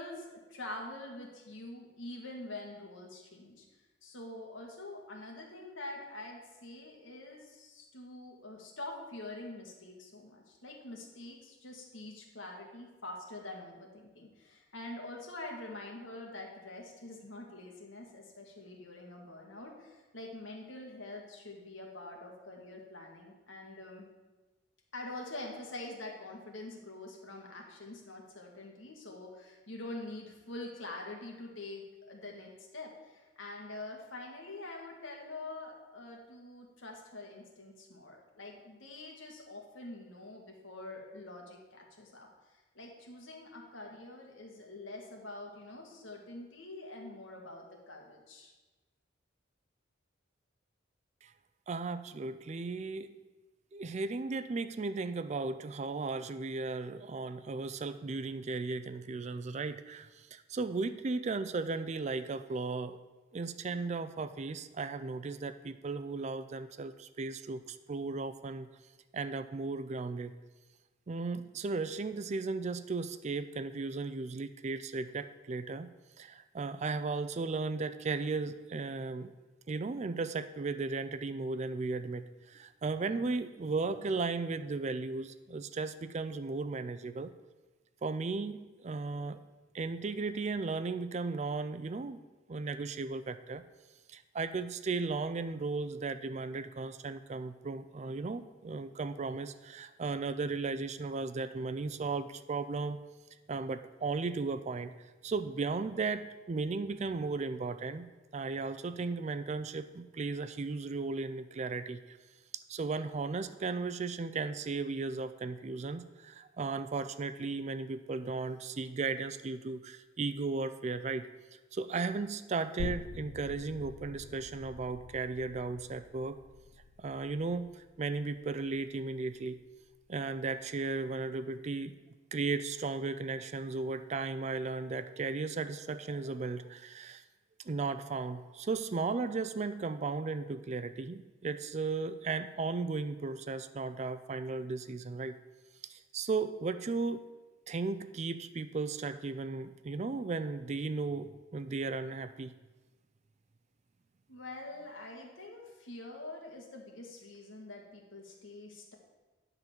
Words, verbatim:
Rules travel with you even when roles change. So, also another thing that I'd say is to uh, stop fearing mistakes so much. Like, mistakes just teach clarity faster than overthinking. And also, I'd remind her that rest is not laziness, especially during a burnout. Like, mental health should be a part of career planning. And um, I'd also emphasize that confidence grows from actions, not certainty. So you don't need full clarity to take the next step. And uh, finally, I would tell her uh, to trust her instincts more. Like, they just often know before logic catches up. Like, choosing a career is less about, you know, certainty and more about the courage. Absolutely. Hearing that makes me think about how harsh we are on ourselves during career confusions, right? So we treat uncertainty like a flaw instead of a phase. I have noticed that people who allow themselves space to explore often end up more grounded. Mm, so rushing decision just to escape confusion usually creates regret later. Uh, I have also learned that careers, um, you know, intersect with identity more than we admit. Uh, when we work align with the values, uh, stress becomes more manageable. For me, uh, integrity and learning become non, you know, negotiable factor. I could stay long in roles that demanded constant comprom- uh, you know, uh, compromise. Another realization was that money solves problem, um, but only to a point. So beyond that, meaning become more important. I also think mentorship plays a huge role in clarity. So one honest conversation can save years of confusions. Uh, unfortunately, many people don't seek guidance due to ego or fear, right? So I haven't started encouraging open discussion about career doubts at work. Uh, you know, many people relate immediately, and that sheer vulnerability creates stronger connections over time. I learned that career satisfaction is a built, not found. So small adjustment compound into clarity. It's uh, an ongoing process, not a final decision, right? So what you think keeps people stuck even, you know, when they know when they are unhappy? Well, I think fear is the biggest reason that people stay stuck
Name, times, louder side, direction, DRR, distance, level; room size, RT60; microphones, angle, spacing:
voice 1, 0.0-3.7 4.0-24.1 24.9-48.5 154.3-158.9, left 2 dB, 85° left, 0 dB, 1.8 m, -45 dB
voice 2, 51.7-53.2 53.7-63.0 63.3-68.7 69.1-70.3 71.1-75.9 76.2-79.3 79.7-87.3 88.0-89.4 89.7-92.2 92.5-93.6 94.1-103.0 103.5-104.9 105.2-112.2 112.7-121.3 121.7-126.4 127.0-129.6 130.1-131.9 132.3-137.2 137.6-145.4 145.9-147.3 147.7-152.5, right 4 dB, 35° right, 12 dB, 0.4 m, -36 dB
sound 1, 122.8-130.1 130.4-130.5, left 5 dB, 65° left, 0.3 m, -46 dB
10.5 x 4.0 x 7.2 m, 1.2 s
head